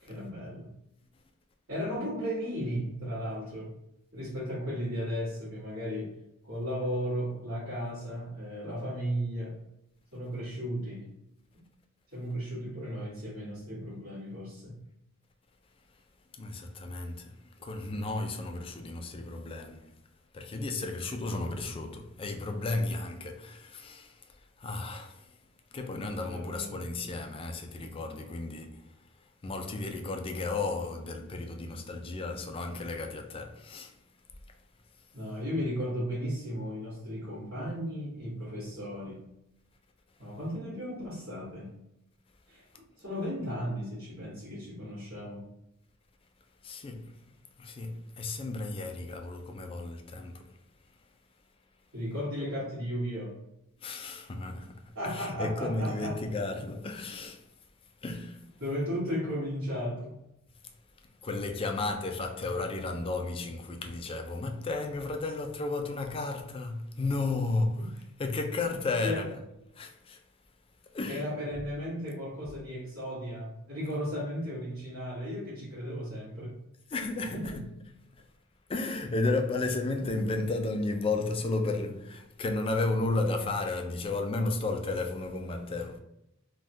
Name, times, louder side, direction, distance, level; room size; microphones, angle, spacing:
voice 1, 0.0-0.7 1.7-3.7 4.1-6.1 6.4-9.6 10.1-11.0 12.1-14.7 26.3-26.8 35.1-39.2 40.2-41.7 42.5-42.6 43.0-45.5 51.9-53.4 54.9-56.2 58.6-60.1 67.8-67.9 69.0-69.3 71.1-76.6 77.3-77.6, equal, 70° right, 1.5 m, -35 dB
voice 2, 16.4-19.9 20.3-25.3 25.7-29.0 29.4-34.0 46.6-47.2 47.6-50.6 53.8-57.5 58.0-58.5 61.2-69.4 69.7-70.2 70.9-71.3 76.9-77.6 78.7-86.0, left 3 dB, 25° left, 0.3 m, -33 dB
3.4 x 2.3 x 2.6 m
head